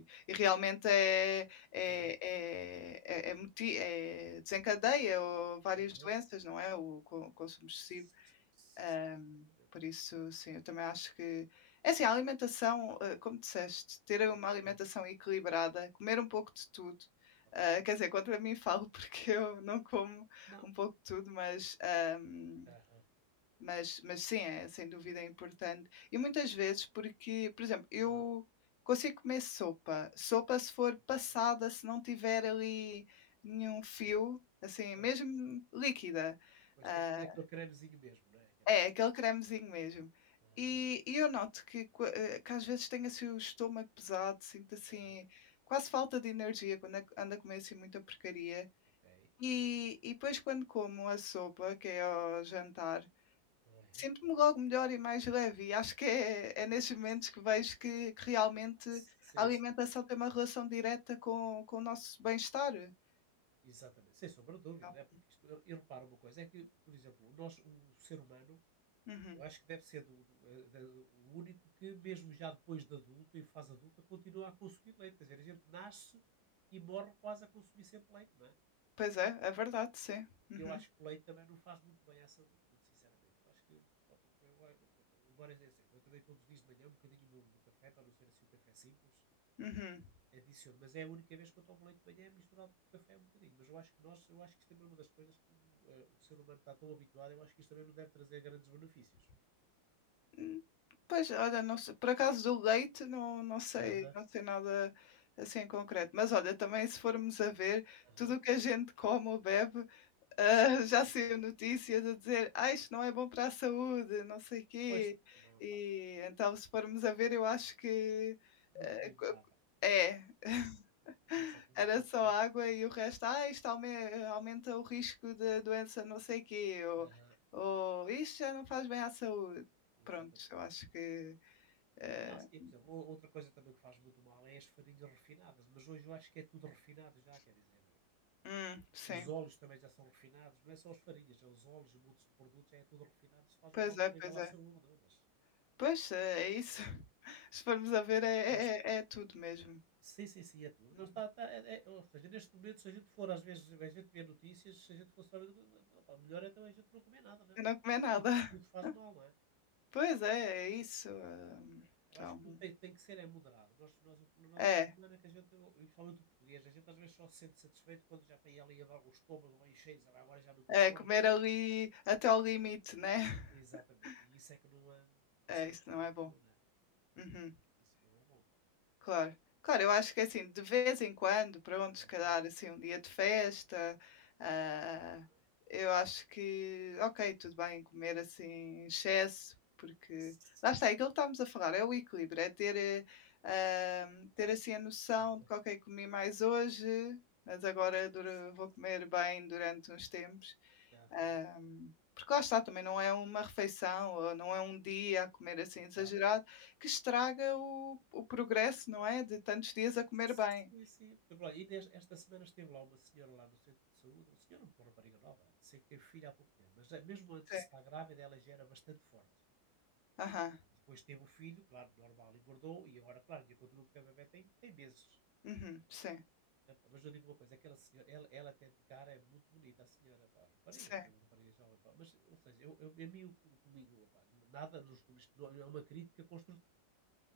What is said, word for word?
E realmente é é é é moti é desencadeia o várias doenças, não é, o co consumo excessivo. Hum, por isso, sim, eu também acho que é assim, a alimentação, eh, como disseste, ter uma alimentação equilibrada, comer um pouco de tudo, ah, quer dizer, contra mim falo porque eu não como Não. um pouco de tudo, mas, hum, Aham. mas mas sim, é sem dúvida é importante. E muitas vezes porque, por exemplo, Aham. eu consigo comer sopa, sopa se for passada, se não tiver ali nenhum fio, assim, mesmo líquida. Pois tens que ter Ah aquele cremezinho mesmo, não é? Aquela É, aquele cremezinho mesmo. Aham. E e eu noto que qua eh, que às vezes tenho assim o estômago pesado, sinto Aham. assim, quase falta de energia quando a ando a comer assim muita porcaria. Ok. E e depois quando como a sopa, que é ao jantar, Aham. sinto-me logo melhor e mais leve e acho que é é nesses momentos que vejo que que realmente S a sim, sim. alimentação tem uma relação direta com com o nosso bem-estar. Exatamente, sem sombra de dúvida, Então né, porque isto eu eu reparo uma coisa, é que, por exemplo, nós, o ser humano, eu Uhum. acho que deve ser do do, eh, da o único que mesmo já depois de adulto, em fase adulta, continua a consumir leite, quer dizer, a gente nasce e morre quase a consumir sempre leite, não é? Pois é, é verdade, sim. E eu Uhum. acho que o leite também não faz muito bem à saúde, muito sinceramente. Eu acho que, pronto, eu a embora é assim, eu também todos os dias de manhã um bocadinho do do café, para não ser assim um café simples, Uhum. adiciono, mas é a única vez que eu tomo leite de manhã misturado com café um bocadinho, mas eu acho que nós eu acho que isto também é uma das coisas que o, eh, o ser humano está tão habituado, eu acho que isto também não deve trazer grandes benefícios. Hum, pois, olha, não se por acaso do leite não não sei Aham, não sei nada, assim, em concreto, mas olha, também se formos a ver, tudo aham. o que a gente come ou bebe, ah, já saiu notícias a dizer: "Ah, isto não é bom para a saúde, não sei Pois, quê", não pá, e então se formos a ver eu acho que, não eh, bebemos co co água. é, Exatamente, era só porque água e o resto: "Ah, isto aume aumenta o risco de doença não sei quê", ou aham, ou "Isto já não faz bem à saúde". Pronto, eu exatamente. acho que, Não, eh, e por exemplo, ou outra coisa também que faz muito mal é as farinhas refinadas, mas hoje eu acho que é tudo refinado já, quer dizer, hum, os sim. óleos também já são refinados, não é só as farinhas, é os óleos e montes de produtos, já é tudo refinado, isso faz um Pois mal é, terrível pois à é. saúde, não é? Mas, Pois, é é isso. Se formos a ver é mas é é é tudo mesmo. sim, sim, sim, é tudo. Não Hum. está, está é, é, ou seja, neste momento, se a gente for, às vezes, a gente vê notícias, se a gente for saber, opa, melhor é então a gente não comer nada, não é? E não Porque comer tudo, nada. tudo faz mal, não é? Pois é, é isso, hum, Eu acho que tudo então tem, tem que ser é moderado. Nós, nós, o nosso ser é, humano é que a gente, principalmente o português, a gente às vezes só se sente satisfeito quando já tem ali a- o estômago bem cheio, sabe? Agora já não quero é mais comer nada. ali até ao limite, né. Exatamente. E isso é que não é, isso É, é que isso não é não é bom. bom, não é? Uhum. Isso não é bom. Claro. Claro, eu acho que, assim, de vez em quando, pronto, se Aham, calhar, assim, um dia de festa, ah, eu acho que, ok, tudo bem comer, assim, em excesso, porque lá sim, está, é aquilo que estávamos a falar, é o equilíbrio, é ter, eh, ah, ter, assim, a noção de aham, que, ok, comi mais hoje, mas agora dura vou comer bem durante uns tempos. aham, Ah, porque lá está, também não é uma refeição ou não é um dia a comer assim claro. exagerado, que estraga o o progresso, não é, de tantos dias a comer bem. Sim, sim. Por exemplo, olha, e des- esta semana esteve lá uma senhora lá no centro de saúde, uma senhora, uma rapariga nova, sei que teve filho há pouco tempo, mas eh, mesmo antes de Sim. estar grávida, ela já era bastante forte. Aham. Depois teve o filho, claro, normal, engordou, e agora, claro, ainda continua porque a bebé tem, tem meses. Uhum. Sim, Epá, mas eu digo uma coisa, aquela senhora, ela, ela até de cara é muito bonita, a senhora, pá, rapariga, sim. uma rapariga jovem, pá, mas, ou seja, eu, eu, a mim, o- comigo, pá, nada, nos, isto não é uma crítica construtiva,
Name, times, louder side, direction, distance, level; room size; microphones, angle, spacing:
voice 1, 0.0-8.3 8.8-16.9 17.5-22.7 23.6-28.4 28.9-37.2 38.7-40.1 40.6-48.7 49.4-53.1 53.9-59.0 59.4-62.9 69.1-69.4 79.0-80.2 80.5-80.8 89.6-90.0 100.4-100.6 101.1-104.0 104.3-110.1 110.4-115.1 115.6-118.3 118.7-119.3 119.8-120.8 121.1-127.1 127.5-129.6 130.1-131.4 132.0-132.7 138.4-139.3 143.7-144.5 145.8-149.8 157.6-158.5 158.8-158.9 159.9-161.8 162.2-162.6 164.6-164.9 170.7-173.5 174.0-174.2 175.5-176.3 177.2-177.5 179.0-179.3 179.6-185.3 185.7-189.5 189.8-190.3 190.6-197.2 197.5-200.5 201.1-201.9 202.3-210.7 217.5-217.6 220.2-220.6 225.4-226.2 230.8-231.0, left 9 dB, 80° left, 1.3 m, -36 dB
voice 2, 5.7-6.1 7.9-8.1 8.5-9.0 9.5-9.7 14.6-14.8 20.5-20.7 22.7-23.0 28.0-28.2 35.0-35.1 36.8-38.5 40.4-40.8 44.9-45.2 49.0-49.3 53.7-54.1 58.9-59.6 63.6-65.1 65.4-68.6 69.3-76.2 76.7-78.5 80.5-82.6 82.9-83.9 84.4-84.8 85.1-88.4 88.7-89.2 90.3-99.2 103.8-104.1 108.1-108.4 114.9-115.1 115.4-115.8 118.7-119.4 120.5-120.7 121.3-121.9 122.2-122.3 126.9-127.3 130.0-130.2 132.2-138.0 139.1-145.2 148.5-148.7 150.0-157.6 158.1-158.2 158.5-159.3 161.8-170.6 170.9-171.1 173.5-175.2 175.5-176.6 177.8-178.4 181.9-182.3 185.3-185.4 190.2-190.6 195.1-195.3 200.9-201.4 205.9-206.1 209.0-209.1 210.3-210.4 210.7-213.8 214.0-219.3 220.9-225.2 226.7-236.6, right 8 dB, 70° right, 1.0 m, -53 dB
3.4 x 2.2 x 2.4 m
omnidirectional pair, 2.1 m